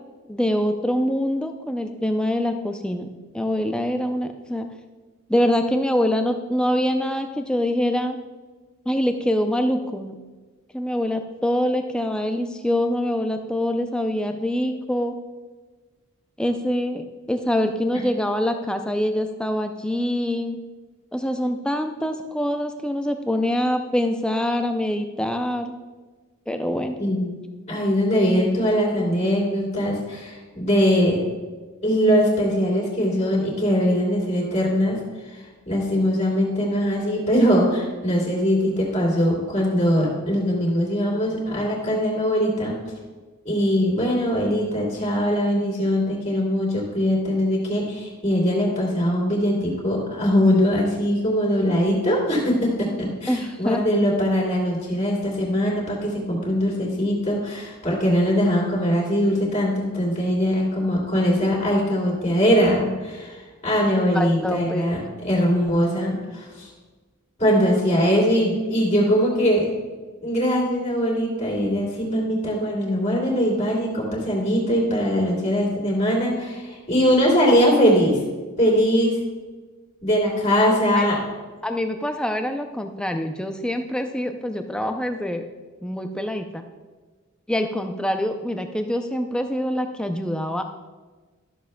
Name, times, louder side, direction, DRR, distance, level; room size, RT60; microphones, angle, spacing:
voice 1, 0.3-3.1 3.3-4.7 5.3-8.2 8.9-10.1 10.7-15.2 16.4-20.6 21.1-25.7 26.5-27.0 53.3-53.8 64.1-64.8 80.6-81.1 81.6-85.4 85.8-86.6 87.5-90.7, left 1 dB, 5° left, 6 dB, 0.4 m, -25 dB
voice 2, 27.0-27.4 27.7-31.2 31.8-35.0 35.3-42.8 43.4-66.7 67.4-69.7 70.2-78.2 78.6-79.2 80.0-81.2, equal, 30° left, -5 dB, 2.7 m, -21 dB
13.0 x 7.2 x 2.2 m, 1.3 s
head